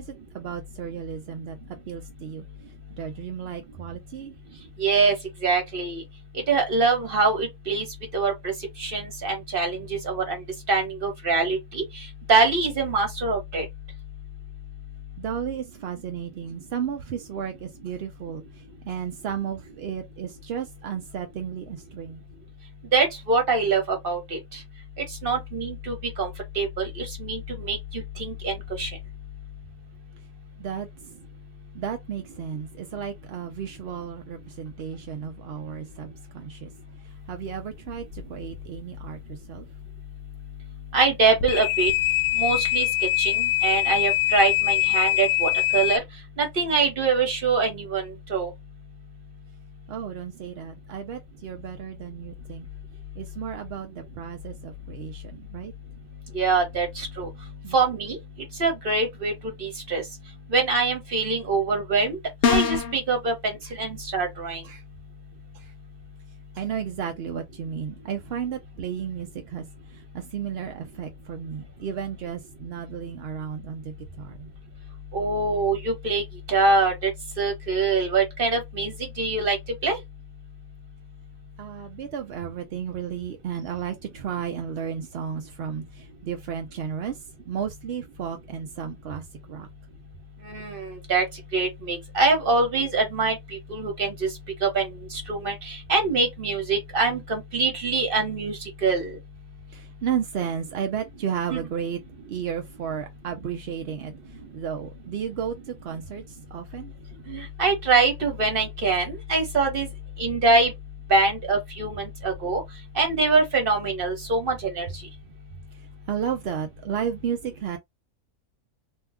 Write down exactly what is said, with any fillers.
Is it about surrealism that appeals to you? The dreamlike quality? Yes, exactly. It uh, love how it plays with our perceptions and challenges our understanding of reality. Dali is a master of that. Dolly is fascinating. Some of his work is beautiful, and some of it is just unsettlingly strange. That's what I love about it. It's not meant to be comfortable, it's meant to make you think and question. That's that makes sense. It's like a visual representation of our subconscious. Have you ever tried to create any art yourself? I dabble a bit, mostly sketching, and I have tried my hand at watercolor. Nothing I do ever show anyone though. Oh, don't say that. I bet you're better than you think. It's more about the process of creation, right? Yeah, that's true. For me, it's a great way to de stress. When I am feeling overwhelmed, I just pick up a pencil and start drawing. I know exactly what you mean. I find that playing music has a similar effect for me, even just noodling around on the guitar. Oh, you play guitar. That's so cool. What kind of music do you like to play? A bit of everything, really, and I like to try and learn songs from different genres, mostly folk and some classic rock. Hmm, that's a great mix. I have always admired people who can just pick up an instrument and make music. I'm completely unmusical. Nonsense. I bet you have a great ear for appreciating it, though. Do you go to concerts often? I try to when I can. I saw this indie band a few months ago and they were phenomenal. So much energy. I love that. Live music has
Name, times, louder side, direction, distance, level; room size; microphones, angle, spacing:
voice 1, 0.0-1.6 1.9-2.5 2.9-4.3 15.2-22.2 30.6-30.9 31.7-36.7 37.0-39.7 49.9-52.7 53.2-55.7 57.6-57.8 64.6-64.8 65.5-65.7 66.5-74.5 81.6-89.7 99.7-102.0 102.3-106.9 115.7-117.8, right 8 dB, 65° right, 0.6 m, -33 dB
voice 2, 4.8-5.2 5.4-6.0 6.5-7.8 8.1-8.5 8.8-11.8 12.3-13.6 22.9-24.4 25.0-26.3 26.5-28.9 40.9-41.9 42.3-42.9 43.2-46.0 46.4-48.5 56.3-57.3 57.7-58.2 58.6-60.0 60.5-62.2 62.5-64.6 75.1-76.2 76.5-77.1 77.4-79.6 79.8-80.0 90.4-91.2 91.5-93.4 93.7-94.3 94.6-99.2 101.5-101.6 107.3-109.9 110.2-110.7 111.1-112.6 112.9-114.9, right 3 dB, 40° right, 1.3 m, -24 dB
sound 1, 41.4-46.0, left 19 dB, 80° left, 1.1 m, -23 dB
sound 2, 62.4-63.0, left 5 dB, 60° left, 0.8 m, -21 dB
2.7 x 2.3 x 3.4 m
omnidirectional pair, 1.6 m